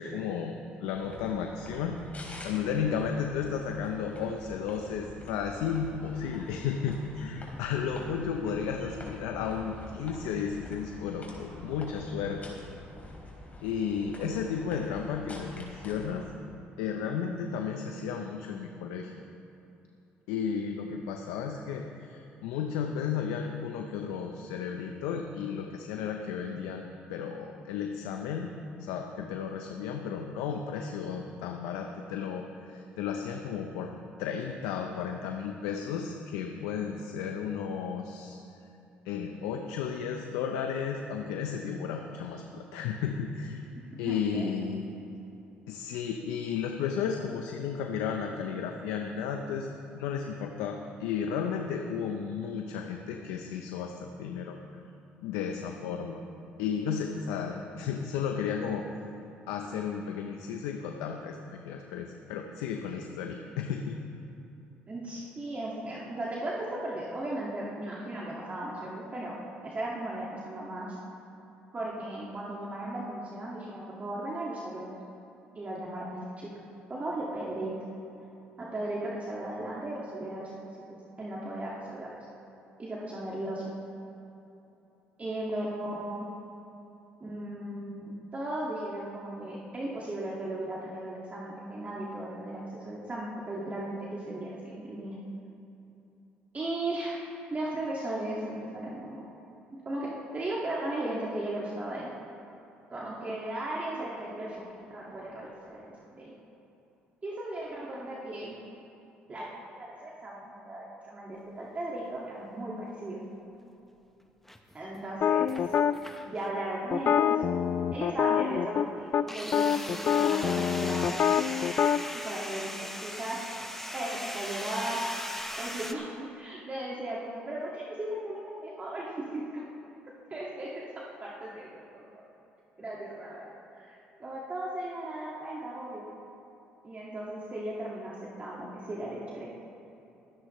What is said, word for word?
como la nota máxima. Cuando técnicamente tú estás sacando once, doce, o sea, es imposible. A lo mucho podrías aspirar a un quince o dieciséis por mucha suerte. Y ese tipo de trampa que mencionas, eh, realmente también se hacía mucho en mi colegio. Y lo que pasaba es que muchas veces había uno que otro cerebrito y lo que hacían era que vendían, pero el examen, o sea, que te lo resolvían, pero no a un precio tan barato, te lo, te lo hacían como por treinta o cuarenta mil pesos, que pueden ser unos eh, ocho o diez dólares, aunque en ese tiempo era mucha más plata. Y sí, y los profesores como si nunca miraban la caligrafía ni nada, entonces no les importaba. Y realmente hubo mucha gente que se hizo bastante dinero de esa forma. Y no sé, o sea, solo quería como hacer un pequeño inciso y contarte esa pequeña experiencia. Pero sigue con la historia. Sí, es que, o sea, te cuento esto porque obviamente me imagino que pasaba muchas veces, pero esa era como la persona más, porque cuando llamaron la atención dijeron, por favor, vengan los alumnos. Y los llamaron a esta chica. Pongámosle Pedrito. A Pedrito que salga adelante y resolviera los ejercicios. Él no podía resolverlos. Y se puso nervioso. Y luego mm, todos dijeron como que era imposible que él hubiera tenido el examen, porque nadie pudo tener acceso al examen, porque literalmente ese día se imprimía. Y los profesores empezaron como, como que, te digo que era tan evidente que a ella le gustaba a él, como que alguien se le cayó el foquito, voy a revisar el desempeño. Y eso me dieron cuenta que la chica de ese examen y la del examen de este tal Pedrito eran muy parecidos. Entonces, ya hablaron con ellos. Ella estaba nerviosa porque ella no sabía para poder explicar, para que se ayudara. Entonces, le decía como, pero ¿por qué no hiciste el examen mejor? Esa parte se hizo un poco graciosa, la verdad. Como todos se iban a dar cuenta, obvio. Y entonces ella terminó aceptando que sí le había hecho el examen.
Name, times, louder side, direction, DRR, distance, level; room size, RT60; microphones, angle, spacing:
voice 1, 0.0-2.0 2.4-12.4 13.6-16.2 16.8-19.2 20.3-26.8 27.1-28.5 28.8-33.9 34.2-38.4 39.0-43.6 44.0-44.9 45.7-49.7 49.9-54.6 55.2-56.2 56.6-58.8 59.5-61.4 61.6-64.0, left 7 dB, 85° left, 4 dB, 0.7 m, -33 dB
sound 1, 0.9-16.3, left 1 dB, 30° left, 3.6 m, -46 dB
voice 2, 8.0-8.4 14.0-14.1 14.3-14.4 43.8-44.5 64.9-69.4 69.6-71.0 71.7-74.9 75.6-76.5 76.9-77.7 78.6-82.1 82.8-83.7 85.2-86.3 87.2-95.2 96.5-97.2 97.5-99.3 99.9-102.1 102.9-106.3 107.2-108.6 109.3-109.4 109.8-113.2 114.7-115.4 116.3-117.4 117.9-121.2 122.1-122.7 123.0-123.4 123.9-125.0 125.6-129.6 130.3-132.2 132.8-136.1 136.8-139.5, right 1 dB, 30° right, -5 dB, 2.1 m, -36 dB
sound 2, 114.4-115.1 115.5-116.4 117.2-117.3 119.3-125.9, left 1 dB, 5° left, 1.1 m, -39 dB
sound 3, 115.2-115.9 116.9-118.9 119.1-119.2 119.5-122.0, left 8 dB, 50° left, 0.4 m, -25 dB
23.0 x 10.0 x 3.2 m, 2.9 s
supercardioid pair, 65°, 5 cm